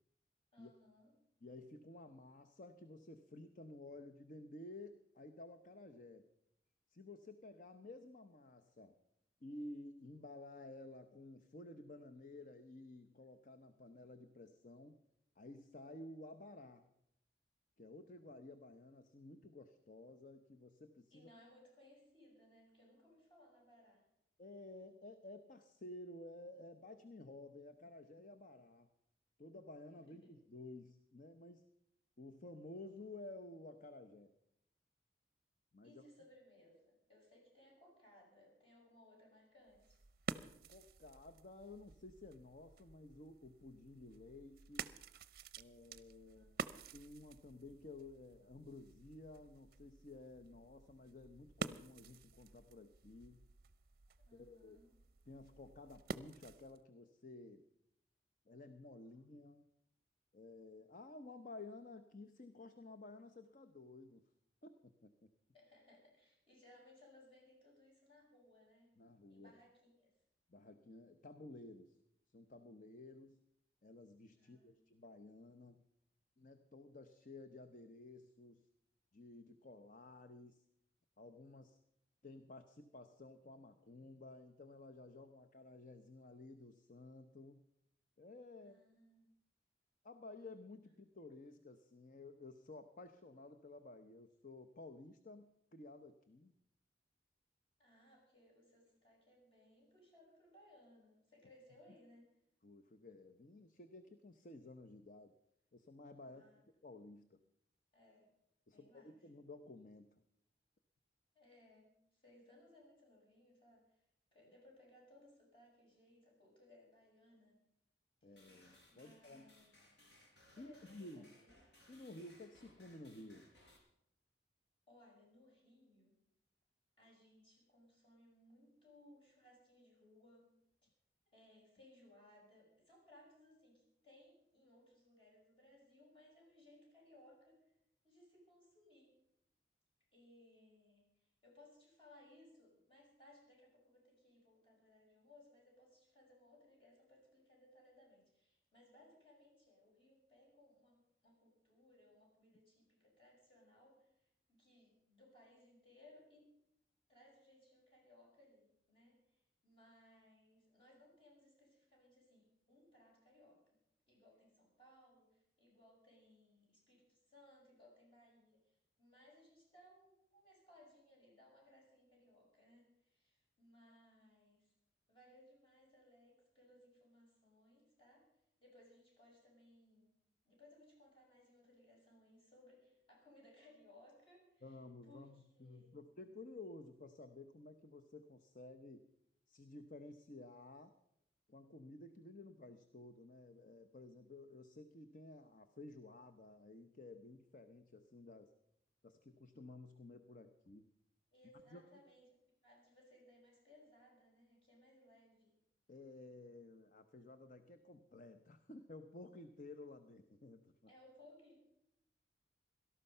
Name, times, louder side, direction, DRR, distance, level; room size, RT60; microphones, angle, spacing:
voice 1, 0.5-1.1 21.1-24.0 30.1-30.2 35.8-40.0 46.2-46.9 54.3-54.9 65.5-68.9 69.3-70.1 74.4-74.8 88.6-89.3 97.8-102.3 106.2-106.6 107.9-108.3 108.7-109.1 111.3-114.0 114.3-117.6 118.2-118.4 118.9-119.7 120.5-121.5 124.9-126.2 127.0-130.4 131.3-137.7 138.0-139.1 140.1-151.0 151.2-156.5 157.1-163.6 164.1-174.7 175.1-178.2 178.6-180.1 180.4-184.8 185.1-186.0 201.3-202.3 202.6-205.5 210.9-211.6, left 1 dB, 30° left, -3 dB, 7.1 m, -65 dB
voice 2, 1.4-6.3 6.9-8.9 9.4-15.0 15.4-16.9 17.8-21.3 24.4-28.9 29.4-31.7 32.2-34.3 35.7-36.0 40.7-45.0 45.6-46.5 46.9-53.4 54.3-54.8 55.3-57.7 58.5-59.6 60.3-64.2 64.6-65.3 69.0-69.5 70.5-72.0 72.3-73.4 73.8-75.8 76.4-78.7 79.1-80.6 81.2-81.8 82.2-87.6 88.2-88.8 90.0-96.5 102.6-105.3 105.7-106.4 106.8-107.4 108.7-110.1 118.2-119.5 120.6-121.3 121.9-123.5 184.6-189.1 189.5-190.9 191.5-198.5 199.0-200.9 201.7-202.0 205.9-210.7, left 2 dB, 45° left, 9 dB, 0.7 m, -54 dB
sound 1, 39.7-56.8, right 5 dB, 55° right, 0.6 m, -51 dB
sound 2, 118.4-123.8, left 1 dB, 80° left, 4.4 m, -66 dB
17.5 x 13.0 x 5.5 m, 0.78 s
head